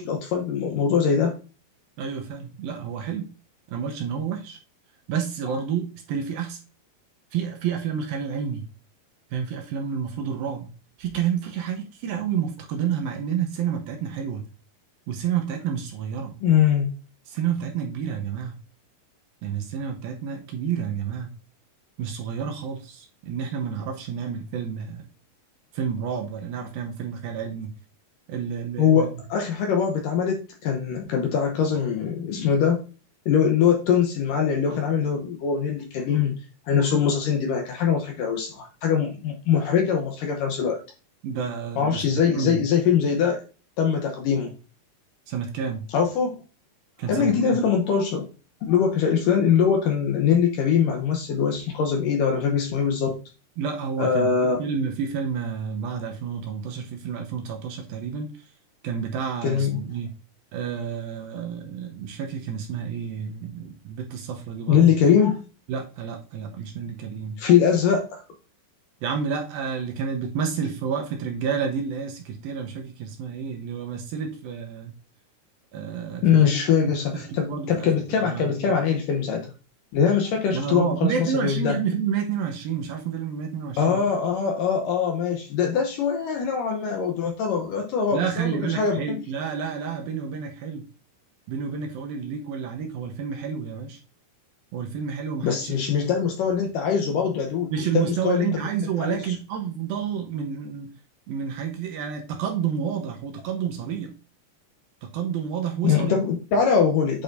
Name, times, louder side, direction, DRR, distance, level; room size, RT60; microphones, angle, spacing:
voice 1, 0.0-1.3 16.4-16.9 28.8-32.8 33.3-36.3 36.7-40.8 41.8-43.4 43.8-44.5 45.9-46.4 47.1-48.3 48.6-53.2 54.0-54.6 59.4-59.8 64.7-65.4 67.4-68.2 76.2-79.5 79.9-81.8 83.8-89.2 95.4-98.5 99.0-99.3 105.8-107.2, left 7 dB, 75° left, 2 dB, 2.2 m, -22 dB
voice 2, 2.0-3.3 3.7-4.6 5.1-6.6 7.3-8.6 9.3-10.7 11.0-14.4 15.1-16.4 17.3-18.5 19.4-21.3 22.0-25.0 25.7-27.7 28.3-29.1 41.2-42.6 45.3-45.9 47.0-47.6 53.6-58.3 58.8-60.1 60.5-64.8 65.7-67.4 69.0-74.9 75.7-76.6 76.8-77.9 78.2-78.7 80.5-84.0 88.1-90.8 91.5-94.0 94.7-96.1 97.7-100.9 101.3-104.1 105.1-106.2, right 7 dB, 75° right, 3 dB, 2.5 m, -30 dB
8.9 x 4.8 x 2.7 m, 0.35 s
omnidirectional pair, 4.7 m